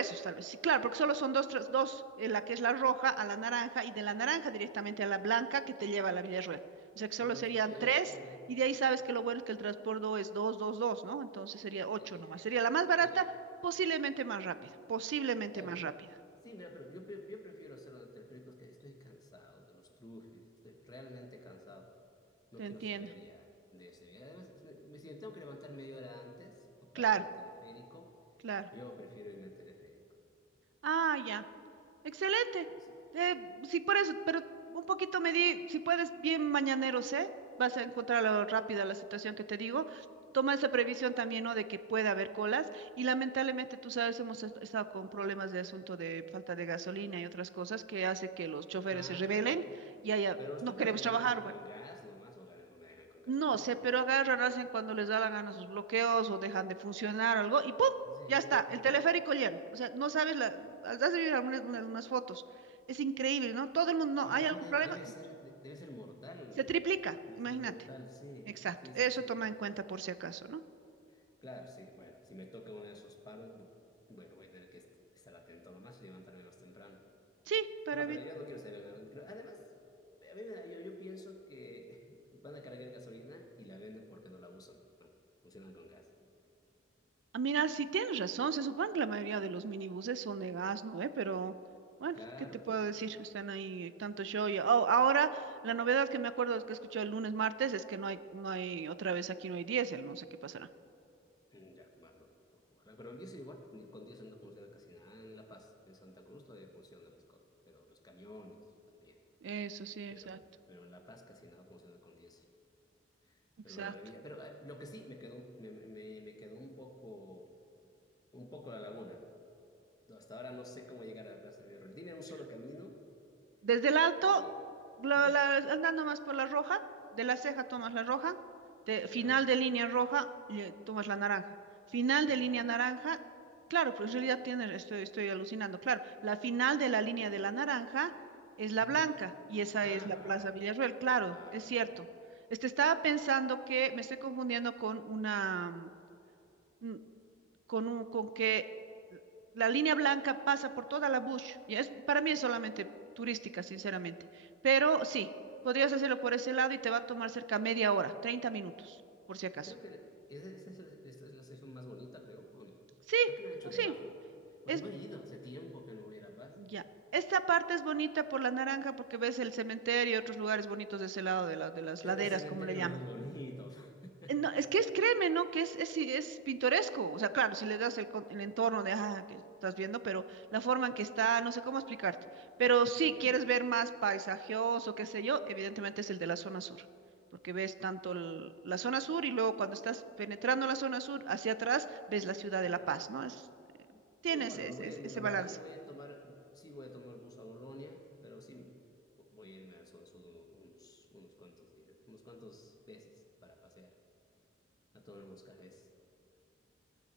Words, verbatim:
pesos tal vez. Sí, claro, porque solo son dos, dos, en la que es la roja a la naranja y de la naranja directamente a la blanca que te lleva a la Villarroel. O sea que solo serían tres y de ahí sabes que lo bueno es que el transbordo es dos, dos, dos, ¿no? Entonces sería ocho nomás. Sería la más barata, posiblemente más rápida, posiblemente más rápida. Sí, mira, pero yo, yo prefiero hacerlo de Telféricos, que estoy cansado de los trujes, estoy realmente cansado. No te entiendo. De ese. Además, me, si me tengo que levantar media hora antes, claro. Teleférico, claro. Yo prefiero irme al teleférico. Ah, ya. Excelente. Eh, sí, por eso, pero un poquito me di, si puedes, bien mañaneros, ¿eh? Vas a encontrar rápida la situación que te digo. Toma esa previsión también, ¿no? De que puede haber colas y lamentablemente, tú sabes, hemos estado con problemas de asunto de falta de gasolina y otras cosas que hace que los choferes ah, se rebelen y haya, no queremos trabajar, bueno. No sé, pero agarran, hacen cuando les da la gana sus bloqueos o dejan de funcionar algo y ¡pum! Ya está, el teleférico lleno. O sea, no sabes, la, has de ver algunas, unas fotos. Es increíble, ¿no? Todo el mundo, no, hay algún problema. Debe ser, debe ser mortal. Se triplica, imagínate. Mortal, sí. Exacto, sí, sí. Eso toma en cuenta por si acaso, ¿no? Claro, sí, bueno, si me toca uno de esos palos, bueno, voy a tener que estar atento nomás y levantarme más temprano. Sí, para ver. No, yo no quiero saber. Además, a mí yo, yo pienso que van a cargar gasolina y la venden porque no la usan. No, funcionan con gas. Ah, mira, sí tienes razón, se supone que la mayoría de los minibuses son de gas, ¿no? ¿Eh? Pero... Bueno, claro. ¿Qué te puedo decir? Están ahí tanto show. Y, oh, ahora, la novedad que me acuerdo es que escuché el lunes, martes, es que no hay, no hay, otra vez aquí no hay diésel, no sé qué pasará. Ya, bueno, pero el diésel igual, con diésel no funciona casi nada. En La Paz, en Santa Cruz todavía funciona, pero los camiones también. Eso sí, pero, exacto. Pero en La Paz casi nada funciona con diésel. Exacto. Pero, pero lo que sí me quedó, me, me, me quedó un poco, un poco la laguna. Hasta ahora no sé cómo llegar a la Plaza de Villarroel. ¿Tiene un solo camino? Desde el alto, la, la, andando más por la roja, de la ceja tomas la roja, de, final de línea roja, tomas la naranja. Final de línea naranja, claro, pero en realidad tiene, estoy, estoy alucinando, claro, la final de la línea de la naranja es la blanca, y esa es la Plaza Villarroel, claro, es cierto. Este, estaba pensando que me estoy confundiendo con una, con, un, con que la línea blanca pasa por toda la Bush, y es, para mí es solamente turística, sinceramente, pero sí, podrías hacerlo por ese lado y te va a tomar cerca media hora, treinta minutos, por si acaso. Esta es, es, es, es la sesión más bonita, creo. Sí, sí. Es bonito, hace tiempo que no hubiera paz. Ya, esta parte es bonita por la naranja, porque ves el cementerio y otros lugares bonitos de ese lado, de, la, de las laderas, como le llaman. No, es que es, créeme, ¿no? Que es, es, es pintoresco. O sea, claro, si le das el, el entorno de, ah, que estás viendo, pero la forma en que está, no sé cómo explicarte. Pero si quieres ver más paisajoso, qué sé yo, evidentemente es el de la zona sur. Porque ves tanto el, la zona sur y luego cuando estás penetrando la zona sur, hacia atrás, ves la ciudad de La Paz, ¿no? Es, tienes bueno, ese, ese, ese balance. Voy a tomar, sí voy a tomar bus a Bolonia, pero sí voy a irme al zona sur unos, unos cuantos días, unos cuantos veces para pasear a todos los cafés.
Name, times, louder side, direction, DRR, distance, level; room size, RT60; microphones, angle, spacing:
voice 1, 0.0-6.6 7.0-8.1 8.5-13.2 13.6-14.5 14.9-15.9 22.6-23.1 27.0-27.2 28.4-28.7 30.8-31.4 32.0-32.7 33.1-34.4 34.7-37.3 37.6-40.0 40.3-49.6 50.0-51.5 53.3-57.9 58.3-62.4 62.9-64.9 66.7-67.7 68.6-70.6 77.5-78.2 87.3-91.5 92.0-92.2 92.7-100.7 109.4-110.4 113.8-113.9 123.6-124.4 125.0-126.8 127.1-128.4 128.9-131.4 131.9-133.2 133.7-138.1 138.6-142.1 142.6-145.9 146.8-147.0 147.7-148.6 149.5-152.9 153.2-154.1 154.6-155.3 155.6-158.9 159.3-159.7 163.1-163.3 163.8-163.9 164.7-164.8 166.7-166.8 167.1-173.0 174.3-180.2 180.5-182.2 182.6-186.8 187.4-193.4 194.2-195.5, right 6 dB, 75° right, 15 dB, 0.4 m, -32 dB
voice 2, 7.2-8.4 12.0-12.4 13.0-13.3 15.5-15.8 16.4-21.9 22.5-28.1 28.7-30.0 48.9-49.5 50.4-53.8 54.2-54.6 56.6-56.8 58.0-59.0 64.2-66.6 67.3-68.5 68.8-69.4 71.1-73.7 74.1-74.8 75.1-77.0 77.9-79.6 80.2-85.1 85.4-86.1 92.1-92.6 101.5-108.6 108.9-109.2 110.1-112.4 113.3-117.5 118.3-119.2 120.1-123.0 124.2-124.5 125.2-125.4 129.1-129.4 132.3-132.6 138.8-139.1 139.8-140.6 141.3-142.0 159.5-162.8 163.3-164.2 164.6-166.6 172.0-174.7 183.1-183.4 192.6-193.0 193.9-198.7 199.2-203.1 203.4-203.9 204.9-205.9, left 1 dB, 20° left, 4 dB, 0.9 m, -50 dB
14.5 x 9.2 x 4.0 m, 2.8 s
head